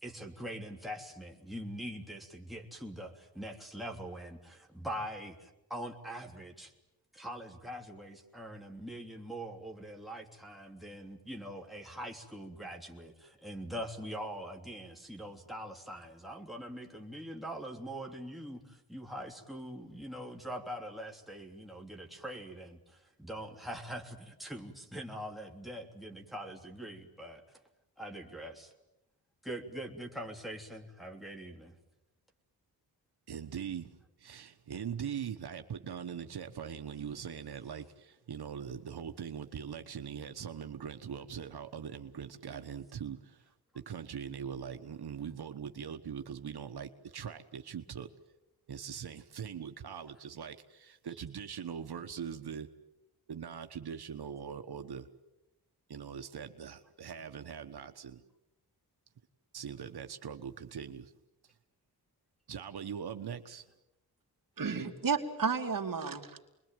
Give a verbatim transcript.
it's a great investment. You need this to get to the next level. And by, on average, college graduates earn a million more over their lifetime than, you know, a high school graduate. And thus we all, again, see those dollar signs. I'm gonna make a million dollars more than you, you high school, you know, drop out unless they, you know, get a trade and don't have to spend all that debt getting a college degree. But I digress. Good, good, good conversation. Have a great evening. Indeed. Indeed. I had put down in the chat, Fahim, when you were saying that, like, you know, the, the whole thing with the election, he had some immigrants who were upset how other immigrants got into the country, and they were like, mm-mm, we voting with the other people because we don't like the track that you took. It's the same thing with college. It's like the traditional versus the, the non-traditional, or, or the, you know, it's that the, the have and have nots, and it seems that that struggle continues. Java, you are up next. Yep, I am uh,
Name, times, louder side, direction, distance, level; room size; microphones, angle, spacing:
voice 1, 0.0-6.7 7.1-27.6 28.0-28.7 29.4-31.7, equal, ahead, 3.2 m, -43 dB
voice 2, 33.3-43.5 43.7-48.1 48.7-52.7 53.3-55.1 55.9-58.2 59.5-61.1 62.5-63.7, right 7 dB, 80° right, 1.3 m, -42 dB
voice 3, 64.6-66.4, right 5 dB, 60° right, 2.9 m, -32 dB
29.0 x 22.0 x 9.2 m
wide cardioid pair, 115°, 38 cm